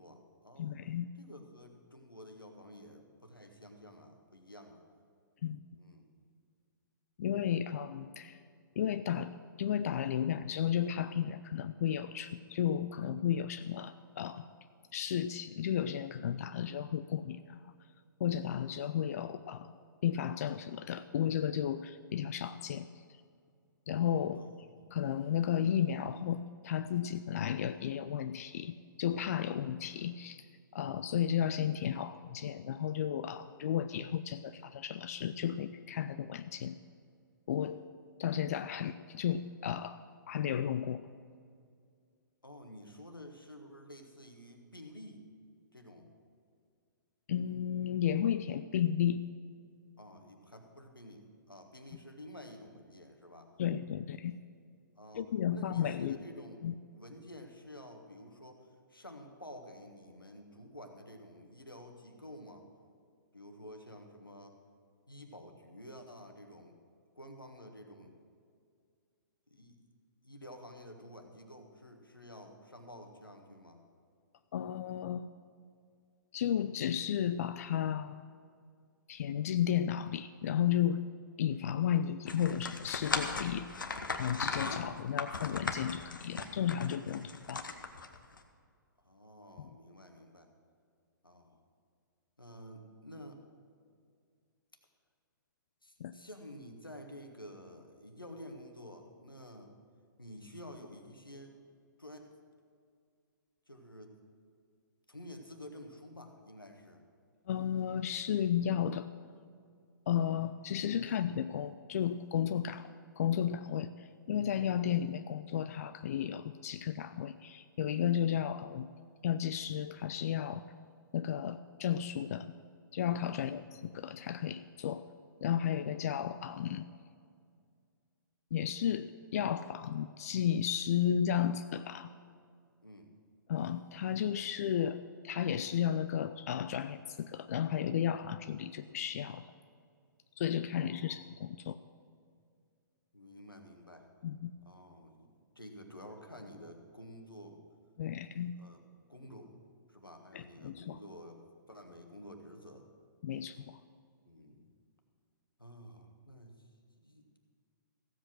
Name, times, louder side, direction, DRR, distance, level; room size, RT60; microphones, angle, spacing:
voice 1, 0.0-0.8 1.2-4.8 5.8-6.0 24.3-24.9 42.4-45.3 45.7-46.1 50.0-53.5 55.0-56.7 56.9-62.6 63.3-64.6 65.1-66.7 67.1-68.1 69.5-69.8 70.2-73.8 89.0-90.5 91.2-91.6 92.4-93.4 95.8-99.7 100.2-101.5 102.0-102.3 103.7-104.2 105.1-107.0 111.1-111.2 123.3-123.6 126.1-126.2 132.8-133.1 140.8-141.3 143.1-144.1 144.6-145.3 145.5-147.6 148.6-148.8 149.1-149.6 149.9-151.4 151.7-152.9 154.2-154.7 155.6-156.7 157.0-157.2, equal, 85° left, 4 dB, 1.5 m, -51 dB
voice 2, 0.6-1.1 5.4-5.6 7.2-8.4 8.8-14.5 14.9-17.6 18.2-19.7 20.0-22.9 23.9-24.5 24.9-30.4 30.7-36.8 37.5-37.8 38.2-40.0 40.3-41.1 47.3-49.2 53.6-54.4 55.1-56.2 56.6-56.7 74.5-75.3 76.3-78.2 79.1-81.0 81.4-87.6 96.0-96.2 107.5-109.1 110.1-118.9 119.2-120.7 121.1-122.5 122.9-125.1 125.4-126.9 128.5-132.1 133.5-139.5 140.4-141.8 144.2-144.5 148.0-148.5 150.3-151.0 153.2-153.8, left 9 dB, 45° left, 12 dB, 0.3 m, -33 dB
sound 1, 82.3-88.4, left 4 dB, 70° left, 1.1 m, -37 dB
15.5 x 7.8 x 6.2 m, 2.2 s
figure-of-eight pair, 120°, 11 cm